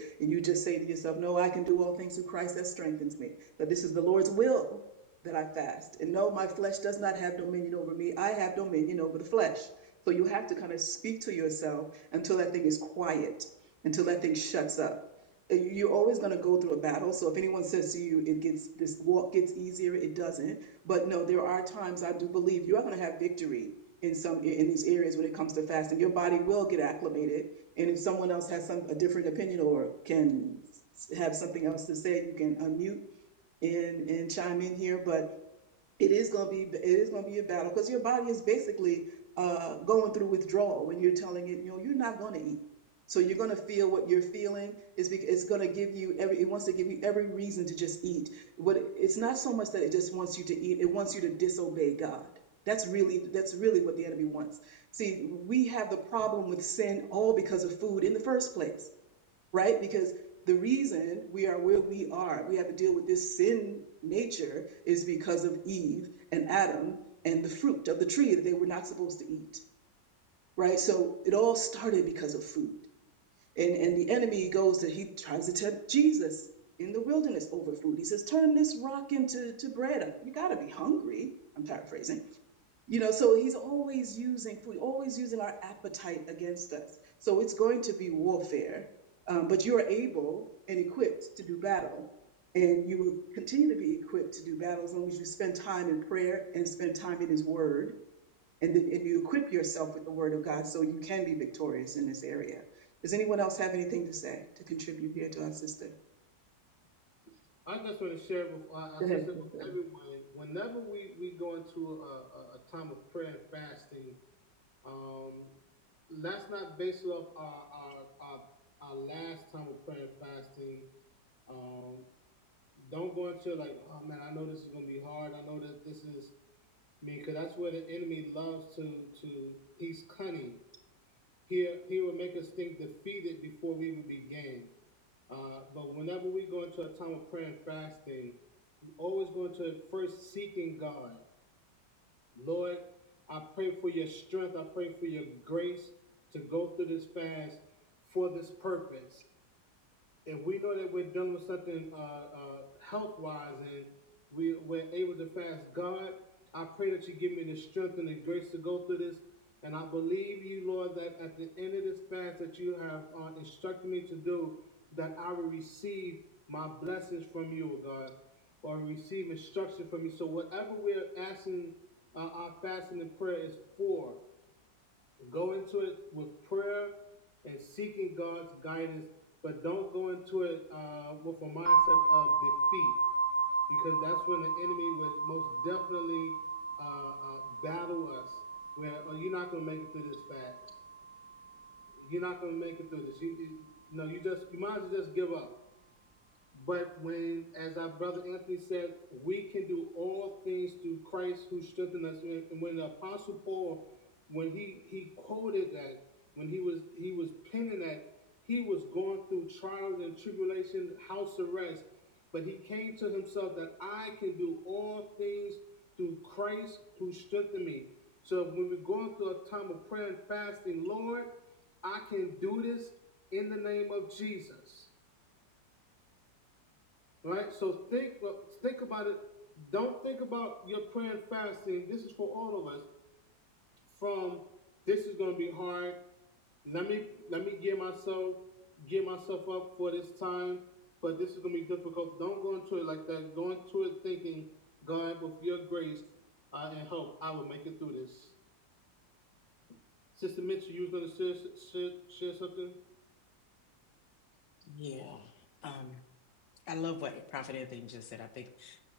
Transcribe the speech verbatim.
and you just say to yourself, no, I can do all things through Christ that strengthens me. That this is the Lord's will that I fast. And no, my flesh does not have dominion over me. I have dominion over the flesh. So you have to kind of speak to yourself until that thing is quiet, until that thing shuts up. You're always going to go through a battle. So if anyone says to you, it gets, this walk gets easier, it doesn't. But no, there are times I do believe you are going to have victory in some in these areas when it comes to fasting. Your body will get acclimated. And if someone else has some a different opinion or can have something else to say, you can unmute and, and chime in here. But it is going to be it is going to be a battle because your body is basically uh, going through withdrawal when you're telling it, you know, you're not going to eat. So you're going to feel what you're feeling. It's, it's going to give you every, it wants to give you every reason to just eat. But it's not so much that it just wants you to eat. It wants you to disobey God. That's really, that's really what the enemy wants. See, we have the problem with sin all because of food in the first place, right? Because the reason we are where we are, we have to deal with this sin nature is because of Eve and Adam and the fruit of the tree that they were not supposed to eat, right? So it all started because of food. And, and the enemy goes to, he tries to tempt Jesus in the wilderness over food. He says, turn this rock into to bread. You got to be hungry. I'm paraphrasing. You know, so he's always using food, always using our appetite against us. So it's going to be warfare, um, but you are able and equipped to do battle. And you will continue to be equipped to do battle as long as you spend time in prayer and spend time in his word. And, then, and you equip yourself with the word of God so you can be victorious in this area. Does anyone else have anything to say, to contribute here to our sister? I just want to share with, uh, I said with everyone, whenever we, we go into a, a time of prayer and fasting, um, let's not base it off our, our, our, our last time of prayer and fasting. Um, don't go into like, oh man, I know this is going to be hard. I know that this is me, because that's where the enemy loves to, to he's cunning. He, he will make us think defeated before we even begin. Uh, but whenever we go into a time of prayer and fasting, we always go into first seeking God. Lord, I pray for your strength. I pray for your grace to go through this fast for this purpose. If we know that we're dealing with something uh, uh, health-wise and we, we're able to fast, God, I pray that you give me the strength and the grace to go through this. And I believe you, Lord, that at the end of this fast that you have uh, instructed me to do, that I will receive my blessings from you, God, or receive instruction from you. So whatever we're asking uh, our fasting and prayer is for, go into it with prayer and seeking God's guidance, but don't go into it uh, with a mindset of defeat, because that's when the enemy would most definitely uh, uh, battle us. Where oh, you're not going to make it through this fast. You're not going to make it through this. You, you, no, you just you might as well just give up. But when, as our brother Anthony said, we can do all things through Christ who strengthens us. And when the Apostle Paul, when he he quoted that, when he was he was penning that, he was going through trials and tribulation, house arrest, but he came to himself that I can do all things through Christ who strengthens me. So when we're going through a time of prayer and fasting, Lord, I can do this in the name of Jesus. Right? So think, think about it. Don't think about your prayer and fasting. This is for all of us. From this is going to be hard. Let me let me gear myself, gear myself up for this time. But this is going to be difficult. Don't go into it like that. Go into it thinking, God, with your grace uh, and help, I will make it through this. Sister Mitchell, you was going to share, share, share something? Yeah. Um, I love what Prophet Anthony just said. I think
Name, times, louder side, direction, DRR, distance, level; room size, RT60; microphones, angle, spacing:
voice 1, 0.0-3.3 3.6-4.8 5.2-9.7 10.1-13.3 13.8-15.0 15.5-23.7 24.0-27.4 27.8-30.6 31.1-33.0 33.6-35.2 36.0-39.0 39.4-42.6 43.1-52.3 52.7-58.8 59.5-60.1 60.5-67.0 67.2-69.5 70.6-72.8 73.6-76.4 76.8-81.3 81.6-82.2 82.9-86.9 87.2-88.8 89.3-91.1 91.4-92.0 92.5-97.9 98.6-102.6 103.0-105.9 109.0-109.7, right 8 dB, 60° right, 4 dB, 1.3 m, -30 dB
voice 2, 107.7-114.1 114.8-115.5 116.1-118.4 118.8-120.8 121.5-122.0 122.8-126.3 127.0-130.6 131.5-134.7 135.3-138.3 138.8-141.2 142.3-142.8 143.3-145.9 146.3-147.6 148.1-149.2 150.3-153.9 154.3-156.1 156.5-159.2 159.6-164.5 164.9-166.2 166.5-168.1 168.6-171.7 172.1-174.2 175.2-176.9 177.4-179.1 179.4-182.9 183.7-186.3 186.8-188.4 188.8-190.6 192.0-195.5 196.5-203.8 204.3-206.0 206.4-208.0 208.5-211.8 212.3-215.6 216.0-217.8 218.2-221.3 221.8-222.9 223.3-224.9 227.2-229.2 229.6-232.8 234.0-234.4 234.9-235.9 236.6-238.4 238.8-240.6 241.0-244.5 244.8-246.0 246.5-248.3 250.2-252.7, equal, 40° left, 0 dB, 0.6 m, -38 dB
sound 1, 181.7-191.3, right 4 dB, 20° right, 0.3 m, -32 dB
voice 3, 254.7-255.3 255.6-256.0 256.7-258.8, left 6 dB, 75° left, 9 dB, 1.5 m, -41 dB
8.4 x 6.2 x 6.9 m, 0.92 s
omnidirectional pair, 2.0 m